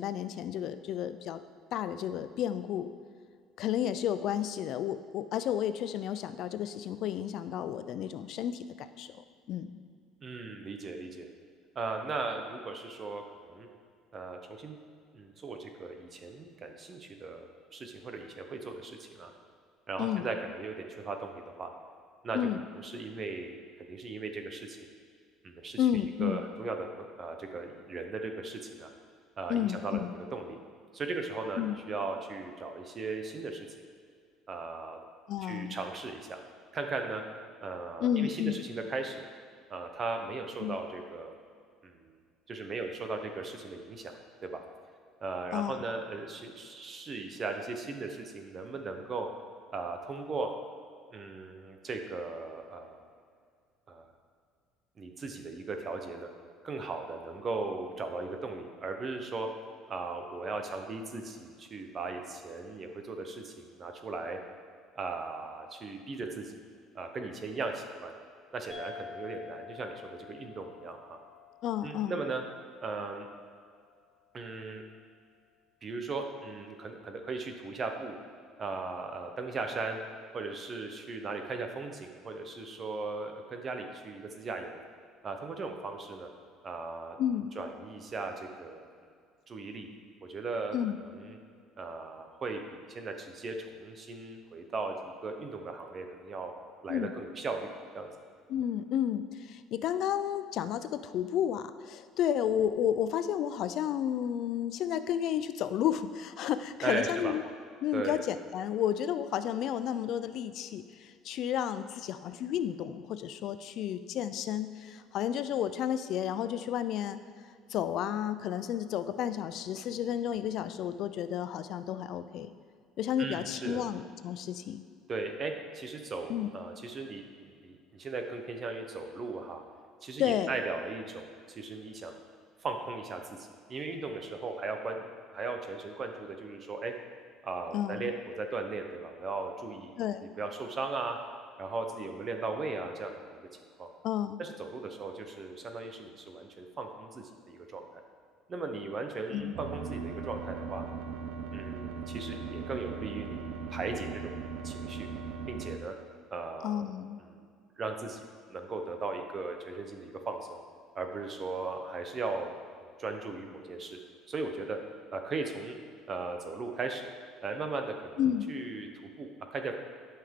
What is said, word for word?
半年前这个这个比较大的这个变故，可能也是有关系的。我我而且我也确实没有想到这个事情会影响到我的那种身体的感受。嗯嗯，理解理解。呃，那如果是说嗯呃重新嗯做这个以前感兴趣的事情或者以前会做的事情啊，然后现在感觉有点缺乏动力的话，嗯、那就可能是因为、嗯、肯定是因为这个事情，嗯，失去一个很重要的、嗯、呃这个人的这个事情呢，呃影响到了你的动力。嗯所以这个时候呢，你需要去找一些新的事情，呃，去尝试一下，看看呢，呃，因为新的事情的开始，呃，它没有受到这个，嗯，就是没有受到这个事情的影响，对吧？呃，然后呢，呃，去试一下这些新的事情能不能够，呃，通过，嗯，这个，呃，呃，你自己的一个调节呢，更好的能够找到一个动力，而不是说。啊、呃，我要强逼自己去把以前也会做的事情拿出来，啊、呃，去逼着自己啊、呃，跟以前一样喜欢，那显然可能有点难，就像你说的这个运动一样啊。嗯嗯。那么呢，嗯嗯，比如说，嗯，可能可能可以去徒一下步，啊呃，登一下山，或者是去哪里看一下风景，或者是说跟家里去一个自驾游，啊、呃，通过这种方式呢，啊、呃，转移一下这个。注意力，我觉得可能、嗯、呃会比现在直接重新回到一个运动的行列，可能要来得更有效率，这样子。嗯嗯，你刚刚讲到这个徒步啊，对我我我发现我好像现在更愿意去走路，可能相对、哎、嗯比较简单。我觉得我好像没有那么多的力气去让自己好像去运动，或者说去健身，好像就是我穿个鞋，然后就去外面。走啊，可能甚至走个半小时、四十分钟、一个小时，我都觉得好像都还 OK， 就相对比较轻量的这种事情。对，哎，其实走，嗯、呃，其实你你你现在更偏向于走路哈，其实也代表了一种，其实你想放空一下自己，因为运动的时候还要关，还要全神贯注的，就是说，哎，啊、呃，我在练，嗯、我在锻炼，对吧？我要注意自己不要受伤啊，然后自己有没有练到位啊，这样的一个情况。嗯，但是走路的时候，就是相当于是你是完全放空自己的一个状态。那么你完全放空自己的一个状态的话，嗯，其实也更有利于你排解这种情绪，并且呢，呃，嗯，让自己能够得到一个全身心的一个放松，而不是说还是要专注于某件事。所以我觉得，呃，可以从呃走路开始，来慢慢的可能去徒步啊，看一下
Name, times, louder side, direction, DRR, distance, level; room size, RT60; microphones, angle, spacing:
voice 1, 0.0-1.4 1.7-2.9 3.6-9.2 9.5-9.7 20.0-20.3 22.3-22.6 25.8-26.4 29.5-30.1 31.6-31.8 35.3-35.8 38.0-38.6 40.6-40.8 45.5-45.7 71.6-72.2 87.2-87.5 90.7-91.0 96.9-97.1 98.5-107.4 107.8-117.2 117.7-122.5 123.0-124.8 126.3-126.5 130.2-130.6 137.7-138.1 140.0-140.2 144.0-144.4 149.3-149.5 156.6-157.2 168.2-168.5, left 10 dB, 45° left, 12 dB, 0.3 m, -32 dB
voice 2, 10.2-11.3 11.8-13.7 14.1-14.8 15.1-19.3 19.9-21.7 22.2-22.4 22.7-24.8 25.4-25.9 26.2-28.9 29.4-30.0 30.3-30.6 30.9-33.7 34.5-35.0 35.4-36.4 36.7-37.2 37.6-39.3 39.7-41.3 41.8-42.1 42.5-44.1 44.4-44.6 45.2-49.3 49.7-50.5 51.1-53.0 53.9-54.1 55.0-56.3 56.6-59.5 59.9-64.4 65.0-66.6 66.9-68.1 68.5-71.2 71.8-72.4 72.8-73.3 74.3-74.8 75.8-78.2 78.6-80.0 80.3-84.8 85.2-86.3 86.6-87.2 87.6-88.9 89.5-89.9 90.2-91.4 91.8-96.5 96.8-97.7 97.9-98.1 106.8-107.3 107.9-108.2 123.2-123.8 125.1-129.6 130.0-132.1 132.6-136.9 137.4-139.9 140.2-141.2 141.6-143.5 143.8-143.9 144.4-147.8 148.5-150.9 151.5-153.4 153.7-154.3 154.6-155.1 155.5-155.9 156.3-156.9 157.3-157.4 157.8-160.6 160.9-162.5 162.8-164.0 164.3-164.8 165.1-165.8 166.1-167.1 167.4-168.2 168.5-169.7, right 3 dB, 25° right, 5 dB, 0.6 m, -38 dB
sound 1, 68.7-73.6, left 7 dB, 10° left, 1.7 m, -49 dB
sound 2, 149.5-155.8, right 6 dB, 85° right, 0.6 m, -39 dB
11.5 x 5.7 x 3.6 m, 2.1 s
cardioid pair, 175°, 0 cm